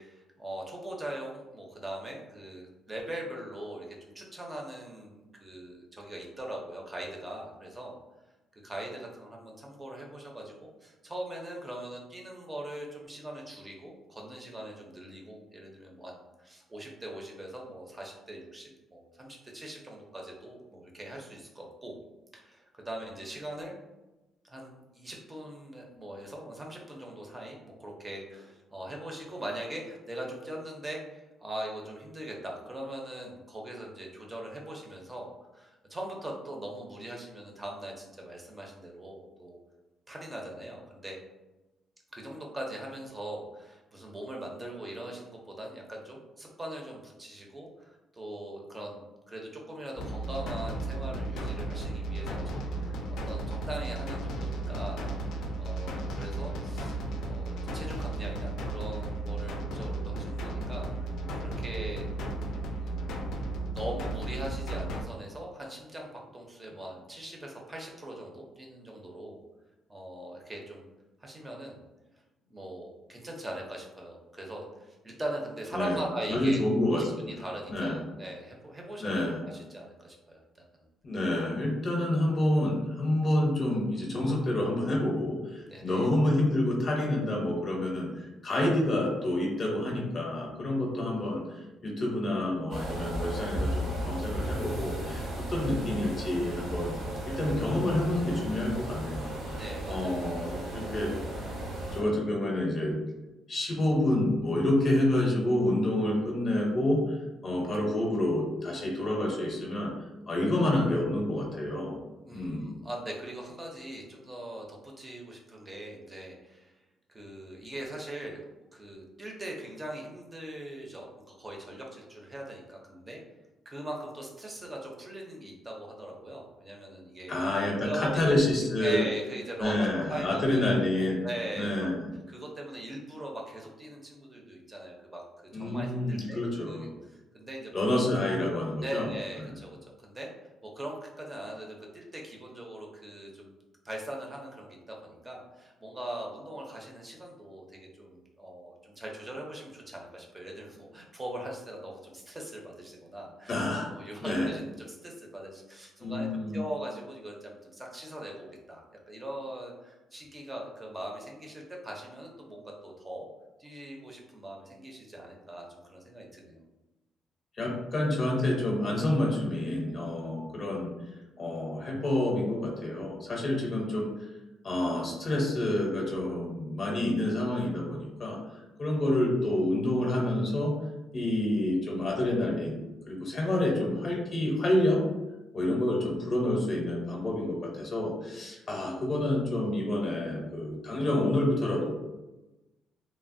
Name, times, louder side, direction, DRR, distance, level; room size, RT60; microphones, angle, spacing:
voice 1, 0.0-8.0 8.6-22.0 22.3-23.8 24.4-39.6 40.1-41.2 42.1-53.0 53.3-55.3 55.6-62.4 62.7-63.1 63.7-69.4 69.9-70.8 71.2-71.8 72.5-76.6 77.2-80.4 85.7-86.1 99.6-100.2 100.6-100.9 112.2-116.7 117.1-118.4 118.7-123.2 123.7-127.4 127.7-128.3 128.8-130.6 130.9-131.7 132.3-135.2 135.5-137.8 138.8-139.8 140.0-140.3 140.6-143.5 143.8-156.3 156.5-163.3 163.6-166.6, right 1 dB, 15° right, 0 dB, 0.5 m, -41 dB
sound 1, 50.0-65.0, right 2 dB, 80° left, 0.3 m, -34 dB
voice 2, 76.3-77.3 77.7-78.0 79.0-79.4 81.0-99.6 99.9-101.1 101.9-103.0 103.5-107.2 107.4-112.0 112.3-112.6 127.3-129.0 129.6-131.3 131.5-132.0 135.5-136.9 137.7-139.1 153.5-153.9 154.2-154.5 156.0-156.6 167.6-171.0 171.4-174.3 174.6-180.7 181.1-182.8 183.1-185.0 185.5-191.9, left 1 dB, 35° left, -1 dB, 0.7 m, -28 dB
sound 2, 92.7-102.0, right 1 dB, 65° right, 0.8 m, -35 dB
3.1 x 2.0 x 2.5 m, 1.0 s
cardioid pair, 140°, 0 cm